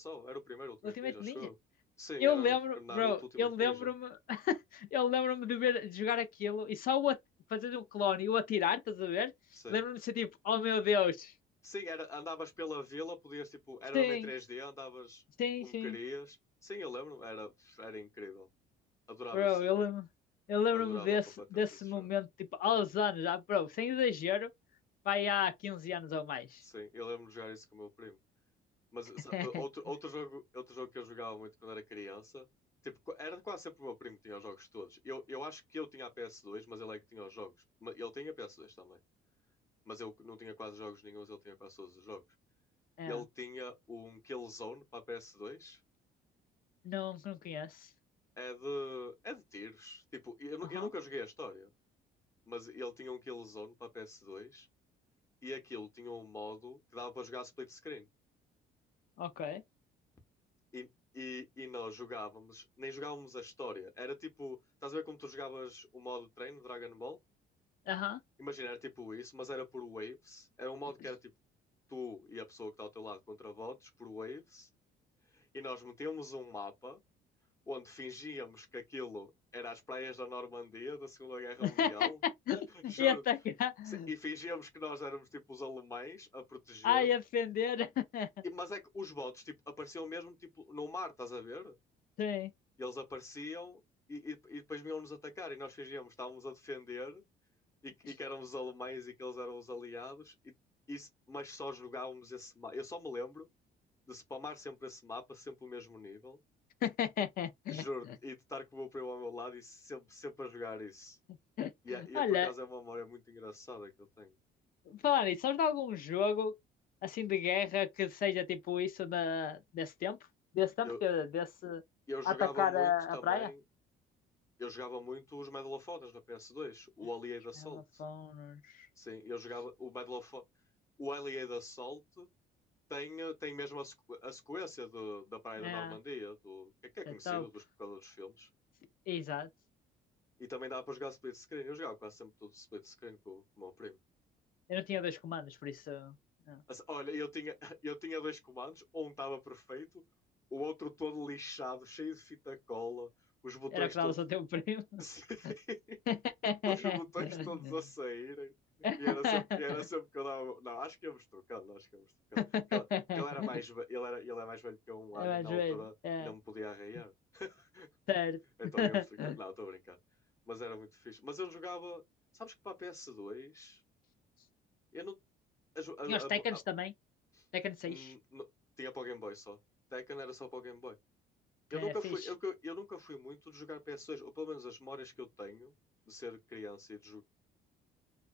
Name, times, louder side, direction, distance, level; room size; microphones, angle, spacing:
voice 1, 0.0-1.5 2.0-3.9 9.5-9.8 11.6-15.2 15.6-16.4 16.6-18.5 19.1-19.8 20.7-22.1 26.6-28.2 28.9-32.5 32.8-37.5 37.8-39.0 39.9-42.2 43.0-45.8 48.4-51.7 52.5-54.7 55.4-58.1 60.7-60.9 61.1-67.2 68.4-71.3 71.9-74.7 75.3-77.0 77.7-82.2 82.5-83.2 83.8-87.1 88.4-91.7 92.8-93.8 94.1-97.2 97.8-100.5 100.9-103.5 104.1-106.4 107.7-111.2 111.8-114.4 120.8-121.0 122.1-123.6 124.6-128.0 129.0-130.4 131.0-132.3 132.9-138.5 140.4-144.0 146.7-149.9 150.5-153.1 153.4-154.2 155.0-156.0 156.7-158.5 158.8-162.0 162.7-162.8 163.1-165.9 166.2-167.9 168.6-169.0 169.3-170.0 170.5-172.0 172.3-173.8 174.9-175.2 175.7-176.6 177.3-177.4 177.9-178.5 178.8-179.6 179.9-181.0 181.7-185.7 186.1-187.2, left 2 dB, 15° left, 0.8 m, -44 dB
voice 2, 0.8-1.5 2.2-7.2 7.5-9.3 9.7-11.3 13.9-14.3 15.4-16.0 19.3-20.1 20.5-24.5 25.1-26.6 29.3-29.6 43.0-43.2 46.8-47.9 50.7-50.9 59.2-59.6 67.9-68.2 81.6-84.1 86.8-88.3 92.2-92.5 106.8-107.8 111.6-111.7 112.1-112.5 114.9-116.5 117.0-120.2 120.5-121.8 122.3-123.5 128.0-128.6 135.6-135.9 137.3-137.4 139.1-139.5 144.7-146.1 146.5-146.6 153.7-155.0 156.1-156.2 156.4-157.4 158.8-159.6 162.4-163.5 165.2-165.8 166.0-166.3 168.1-168.4 168.8-169.4 176.1-176.9 177.5-178.1 181.7-182.1, left 9 dB, 60° left, 0.5 m, -33 dB
2.4 x 2.2 x 2.4 m
cardioid pair, 110°, 17 cm